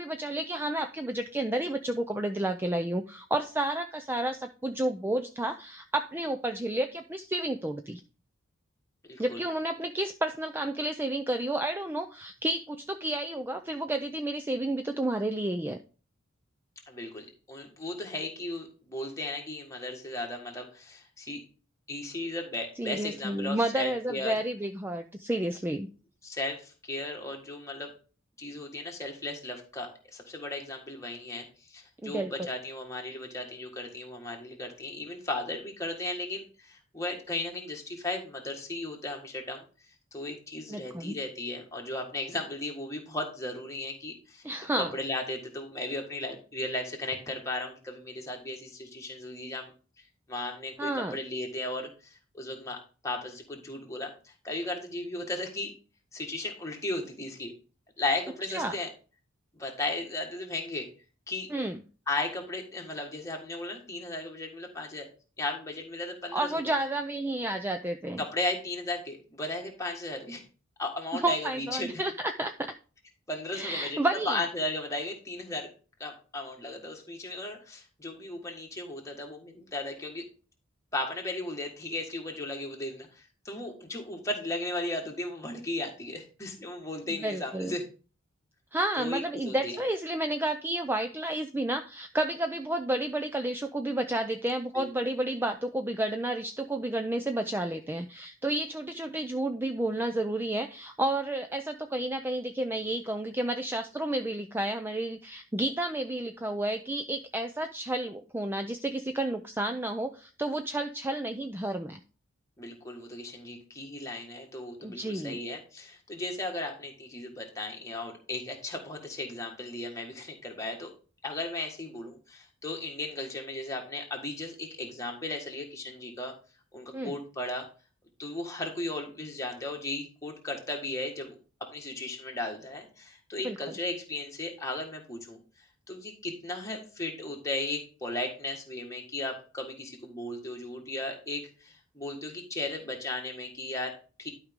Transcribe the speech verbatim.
बचा लिया कि हाँ, मैं आपके बजट के अंदर ही बच्चों को कपड़े दिला के लाई हूँ। और सारा का सारा सब कुछ जो बोझ था, अपने ऊपर झेल लिया कि अपनी सेविंग तोड़ दी। जबकि बिल्कुल। उन्होंने अपने किस पर्सनल काम के लिए सेविंग करी हो, आई डोंट नो, कि कुछ तो किया ही होगा। फिर वो कहती थी मेरी सेविंग भी तो तुम्हारे लिए ही है। बिल्कुल, उन वो तो है ही कि वो बोलते हैं ना कि मदर से ज़्यादा मतलब she she is a bay best seriously, example of mother self has a care. Very big heart, seriously. Self care और जो मतलब चीज़ होती है ना सेल्फलेस लव का सबसे बड़ा एग्जाम्पल वही है। जो बिल्कुल। बचाती हैं वो हमारे लिए बचाती हैं, जो करती हैं वो हमारे लिए करती हैं। इवन फादर भी करते हैं लेकिन वह कहीं ना कहीं जस्टिफाई मदर से ही होता है हमेशा टर्म। तो वो एक चीज़ रहती बिल्कुल। रहती है और जो आपने एग्जाम्पल दिए वो भी बहुत ज़रूरी है कि जब हाँ, कपड़े लाते थे तो मैं भी अपनी लाइफ रियल लाइफ से कनेक्ट कर पा रहा हूँ कि कभी मेरे साथ भी ऐसी सिचुएशंस हुई है जहाँ माँ ने कोई हाँ, कपड़े लिए थे और उस वक़्त माँ पापा से कुछ झूठ बोला। कभी-कभार तो ये भी होता था कि सिचुएशन उल्टी होती थी इसकी। लाए कपड़े अच्छा। सस्ते हैं, बताए जाते थे महँगे कि हुँ, आए कपड़े अ, मतलब जैसे आपने बोला ना तीन हज़ार का बजट मिला पाँच हज़ार, यहाँ पे बजट मिला था और वो पंद्रह सौ का। ज़्यादा में ही आ जाते थे। कपड़े आए तीन हज़ार के, बताए गए पाँच हज़ार के। अ, अमाउंट ओह आएगा माय बीच गॉड! में। पंद्रह सौ का बजट था, वही, पाँच हज़ार का बताए गए, तीन हज़ार का अमाउंट लगा था उस बीच में। और जो भी ऊपर-नीचे होता था वो मिलता था क्योंकि पापा ने पहले ही बोल दिया ठीक है इसके ऊपर जो लगे वो दे देना। तो वो जो ऊपर लगने वाली बात होती है वो बढ़ के ही आती है। इसलिए वो बोलते ही नहीं है सामने बिल्कुल। से। हाँ, तो वो एक मतलब इ चीज़ होती दैट्स है। व्हाई, इसलिए मैंने कहा कि ये व्हाइट लाइज़ भी ना कभी-कभी बहुत बड़ी-बड़ी कलेशों को भी बचा देते हैं, बहुत बिल्कुल, बड़ी-बड़ी बातों को बिगड़ना, रिश्तों को बिगड़ने से बचा लेते हैं। तो ये छोटे-छोटे झूठ भी बोलना ज़रूरी है। और ऐसा तो कहीं न कहीं देखिए मैं यही कहूँगी कि हमारे शास्त्रों में भी लिखा है, हमारी गीता में भी लिखा हुआ है कि एक ऐसा छल होना जिससे किसी का नुकसान ना हो, तो वो छल, छल नहीं धर्म है। बिल्कुल, वो तो किशन जी की ही लाइन है, तो वो तो बिल्कुल जी, सही है। तो जैसे अगर आपने इतनी चीज़ें बताई और एक अच्छा बहुत अच्छा एग्ज़ाम्पल दिया, मैं भी कनेक्ट कर पाया, तो अगर मैं ऐसे ही बोलूँ, तो इंडियन कल्चर में जैसे आपने अभी जस्ट एक एग्ज़ाम्पल ऐसा लिया किशन जी का, उनका हुँ, कोट पढ़ा, तो वो हर कोई ऑलवेज़ जानता है और यही कोट करता भी है जब अपनी सिचुएशन में डालता है। तो एक बिल्कुल। कल्चरल एक्सपीरियंस से अगर मैं पूछूँ, तो ये कितना है फिट होता है एक पोलाइटनेस वे में कि आप कभी किसी को बोलते हो झूठ या एक बोलते हो कि चेहरे बचाने में कि यार ठीक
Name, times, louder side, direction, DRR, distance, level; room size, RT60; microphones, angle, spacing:
voice 1, 0.0-8.0 9.2-15.8 22.8-25.9 32.0-32.3 40.7-41.2 44.4-44.9 50.8-51.2 58.5-58.7 61.5-61.8 66.3-68.2 71.1-72.7 73.5-74.4 87.1-87.8 88.7-112.0 114.8-115.4 126.9-127.2 133.4-133.7, right 1 dB, 10° right, 7 dB, 0.4 m, -31 dB
voice 2, 9.1-9.4 16.9-21.4 21.9-24.3 26.2-27.9 28.4-39.7 40.1-44.4 44.8-49.7 50.3-55.7 56.1-57.5 58.0-58.9 59.5-60.9 61.3-61.5 62.1-65.1 65.4-66.6 68.2-70.4 70.8-72.0 73.3-74.0 74.3-75.7 76.0-80.2 80.9-87.8 89.0-89.8 94.7-94.9 112.6-120.9 121.2-126.4 126.7-127.7 128.2-131.4 131.6-135.4 135.9-144.3, left 2 dB, 15° left, 1 dB, 1.7 m, -36 dB
11.5 x 4.9 x 3.6 m, 0.37 s
head